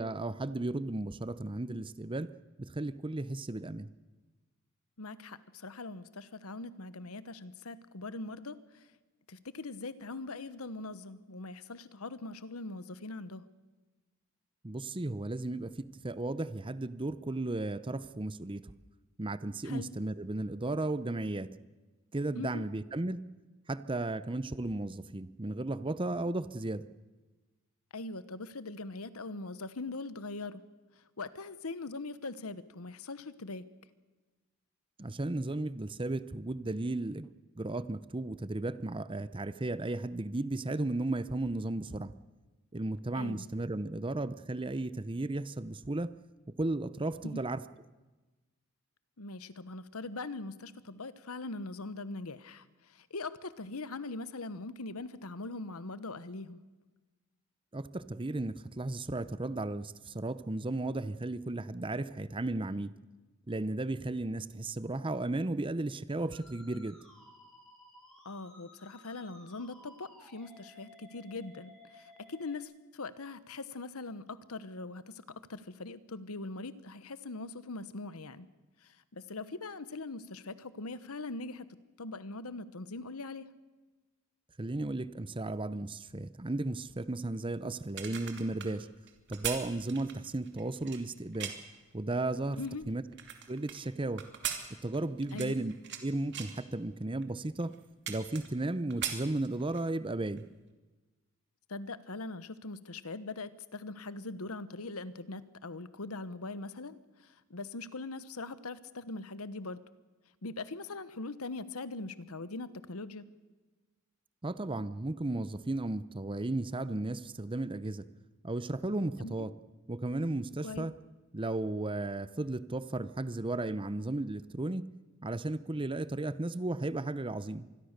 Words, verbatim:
أو حد بيرد مباشرة عند الاستقبال بتخلي الكل يحس بالأمان. معاك حق بصراحة، لو المستشفى تعاونت مع جمعيات عشان تساعد كبار المرضى، تفتكر ازاي التعاون بقى يفضل منظم وما يحصلش تعارض مع شغل الموظفين عندهم؟ بصي، هو لازم يبقى في اتفاق واضح يحدد دور كل طرف ومسؤوليته، مع تنسيق حلو. مستمر بين الإدارة والجمعيات. كده الدعم امم بيكمل حتى كمان شغل الموظفين من غير لخبطة أو ضغط زيادة. ايوه، طب افرض الجمعيات او الموظفين دول اتغيروا، وقتها ازاي النظام يفضل ثابت وما يحصلش ارتباك؟ عشان النظام يفضل ثابت، وجود دليل إجراءات مكتوب وتدريبات مع آه، تعريفية لأي حد جديد بيساعدهم إن هم يفهموا النظام بسرعة. المتابعة ايوه. المستمرة من الإدارة بتخلي أي تغيير يحصل بسهولة، وكل الأطراف تفضل عارفة. ماشي، طب هنفترض بقى ان المستشفى طبقت فعلا النظام ده بنجاح، ايه اكتر تغيير عملي مثلا ممكن يبان في تعاملهم مع المرضى واهليهم؟ أكتر تغيير إنك هتلاحظي سرعة الرد على الاستفسارات ونظام واضح يخلي كل حد عارف هيتعامل مع مين، لأن ده بيخلي الناس تحس براحة وأمان وبيقلل الشكاوى بشكل كبير جدا. اه، هو بصراحة فعلا لو النظام ده اتطبق في مستشفيات كتير جدا، اكيد الناس في وقتها هتحس مثلا اكتر وهتثق اكتر في الفريق الطبي، والمريض هيحس ان هو صوته مسموع يعني. بس لو في بقى امثلة لمستشفيات حكومية فعلا نجحت تطبق النوع ده من التنظيم قولي عليها. خليني أقول لك أمثلة على بعض المستشفيات. عندك مستشفيات مثلا زي القصر العيني والدمرداش، طبقوا أنظمة لتحسين التواصل والاستقبال، وده ظهر في مهم. تقييمات وقلة الشكاوى. التجارب دي بتبين ايوه. إن التغيير ممكن حتى بإمكانيات بسيطة، لو في اهتمام والتزام من الإدارة يبقى باين. تصدق فعلا انا شفت مستشفيات بدأت تستخدم حجز الدور عن طريق الانترنت او الكود على الموبايل مثلا، بس مش كل الناس بصراحة بتعرف تستخدم الحاجات دي برضو. بيبقى في مثلا حلول تانية تساعد اللي مش متعودين على التكنولوجيا؟ اه طبعا، ممكن موظفين او متطوعين يساعدوا الناس في استخدام الاجهزه او يشرحوا لهم جميل. الخطوات. وكمان المستشفى كويس. لو آه، فضلت توفر الحجز الورقي مع النظام الالكتروني علشان الكل يلاقي طريقه تناسبه، هيبقى حاجه عظيمه.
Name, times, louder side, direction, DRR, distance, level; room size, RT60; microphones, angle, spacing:
voice 1, 0.0-2.3 2.6-3.9 14.6-15.7 16.0-18.7 19.2-21.5 22.1-23.2 23.7-26.9 35.0-42.1 42.7-46.1 46.6-47.6 57.7-62.9 63.5-67.0 84.6-88.9 89.3-91.5 91.9-92.6 92.9-93.0 93.5-94.2 94.8-95.7 96.0-97.7 98.1-100.5 114.4-118.0 118.4-119.5 119.9-120.9 121.3-124.8 125.2-127.7, right 2 dB, 25° right, 14 dB, 0.7 m, -34 dB
voice 2, 5.0-8.9 9.3-13.4 19.6-19.9 22.3-22.7 27.9-30.6 31.2-33.7 43.1-43.5 47.2-47.4 49.2-56.6 66.7-66.8 68.2-75.2 75.5-78.5 78.8-81.7 82.0-83.5 92.6-92.8 95.3-95.6 101.7-109.8 110.4-113.2 119.2-119.5 120.6-120.9, left 3 dB, 90° left, 14 dB, 1.2 m, -41 dB
Musical instrument, 66.3-72.6, left 2 dB, 5° left, 7.2 m, -57 dB
sound 1, 87.8-91.8 92.4-93.8 94.2-96.0 96.3-96.6 97.2-97.3 97.6-98.6 98.9-99.9 100.3-100.4, right 9 dB, 55° right, 2.7 m, -40 dB
26.0 x 21.0 x 6.7 m, 1.2 s
head